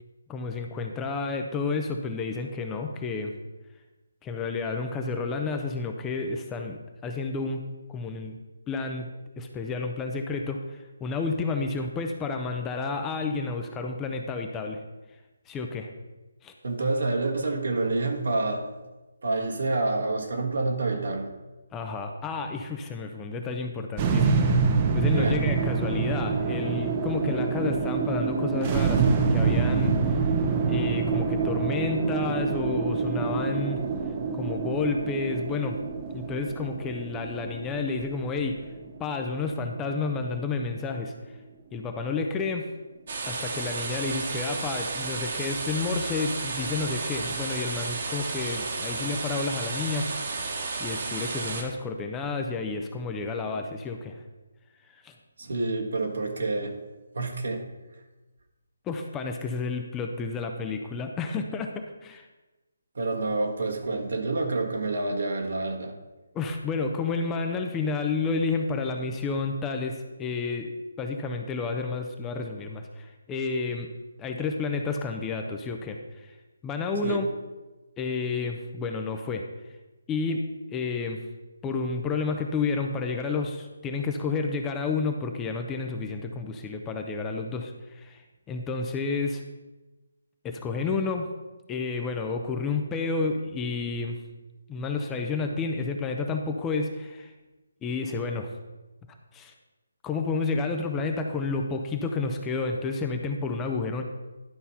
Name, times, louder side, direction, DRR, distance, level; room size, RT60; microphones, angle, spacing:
voice 1, 0.3-3.3 4.2-6.8 7.0-7.6 7.9-8.4 8.7-9.1 9.4-14.8 15.5-15.9 16.4-16.5 21.7-24.5 24.9-30.2 30.7-33.8 34.3-35.8 36.1-38.7 39.0-41.1 41.7-42.7 43.3-50.1 50.8-54.2 55.0-55.1 58.9-62.3 66.3-70.7 71.0-73.9 74.2-76.3 76.6-77.3 78.0-79.4 80.1-81.2 81.6-88.2 88.5-89.4 90.4-91.3 91.7-94.2 94.7-97.3 97.8-98.5 99.3-99.5 100.0-104.0, left 4 dB, 15° left, 4 dB, 0.6 m, -30 dB
voice 2, 16.6-18.7 19.2-21.3 25.1-25.4 55.4-56.8 57.1-57.7 63.0-66.0 77.0-77.2, right 2 dB, 65° right, 2 dB, 1.6 m, -28 dB
sound 1, 24.0-40.4, right 5 dB, 25° right, 0.8 m, -26 dB
sound 2, 43.1-51.6, right 3 dB, 50° right, 1.5 m, -32 dB
11.5 x 4.1 x 5.8 m, 1.1 s
figure-of-eight pair, 150°, 0 cm